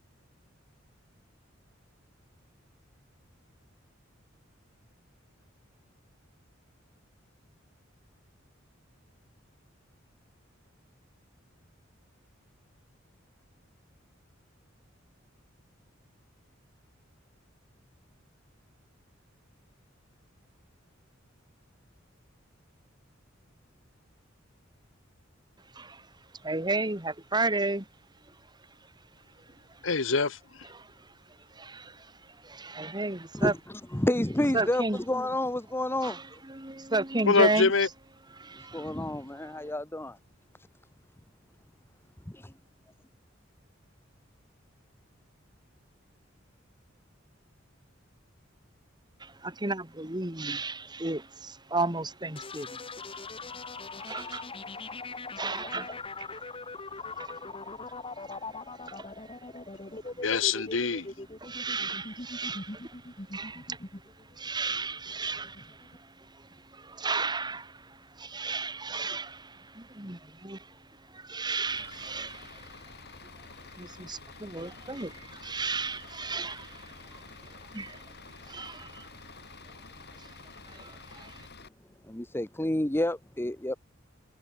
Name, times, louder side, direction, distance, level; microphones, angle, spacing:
voice 1, 26.4-27.8 30.7-30.9 31.6-32.1 32.4-33.5 34.5-35.0 36.0-37.7 38.4-38.9 49.2-52.8 54.0-54.5 55.4-56.0 57.2-57.4 58.2-58.4 58.9-59.4 61.4-63.0 63.3-63.8 64.4-65.9 66.7-70.6 71.1-72.8 73.8-78.0 78.5-79.1 80.2-80.3 80.7-81.4, right 3 dB, 20° right, 3.3 m, -33 dB
voice 2, 29.8-30.7 37.3-37.9 60.2-61.1, left 4 dB, 75° left, 1.3 m, -24 dB
voice 3, 33.9-36.2 38.7-40.2 42.3-42.5 82.1-83.7, left 1 dB, 10° left, 1.1 m, -29 dB
sound 1, 52.4-66.0, left 3 dB, 25° left, 2.6 m, -41 dB
Bus / Idling, 71.7-81.7, left 4 dB, 55° left, 7.2 m, -49 dB
head